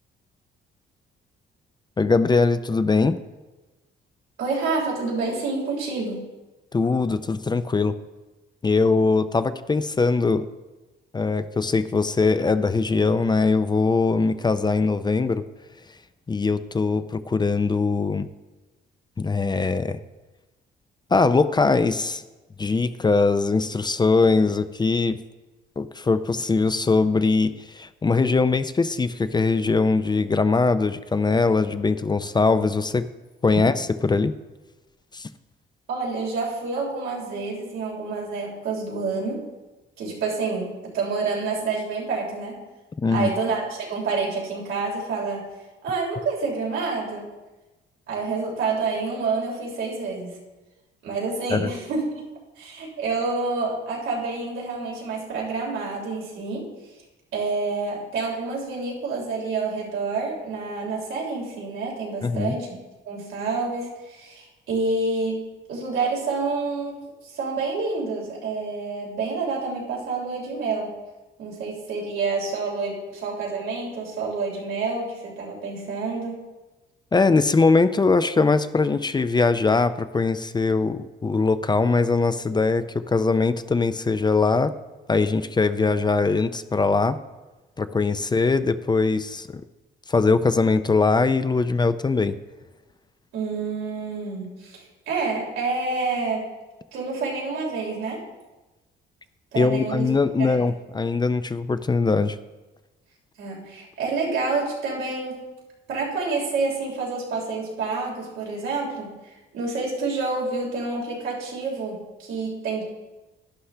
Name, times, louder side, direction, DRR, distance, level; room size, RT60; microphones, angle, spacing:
voice 1, 2.0-3.2 6.7-7.9 8.6-10.5 11.1-15.4 16.3-18.3 19.2-20.0 21.1-22.2 22.6-25.2 25.8-33.1 33.4-34.3 35.1-35.3 43.0-43.3 51.5-51.7 62.2-62.6 77.1-84.8 85.1-87.2 87.8-89.6 90.1-92.3 99.6-102.4, left 4 dB, 20° left, 12 dB, 0.5 m, -21 dB
voice 2, 4.4-6.2 35.9-39.5 40.0-42.6 43.1-45.5 45.8-47.3 48.1-50.4 51.0-52.1 52.6-56.7 57.3-62.8 63.0-71.0 71.4-76.4 93.3-96.5 96.9-98.2 99.5-100.1 100.4-100.6 103.4-105.4 105.9-109.2 109.5-112.8, right 4 dB, 90° right, -2 dB, 3.3 m, -28 dB
11.5 x 11.0 x 3.4 m, 1.1 s
cardioid pair, 90°, 20 cm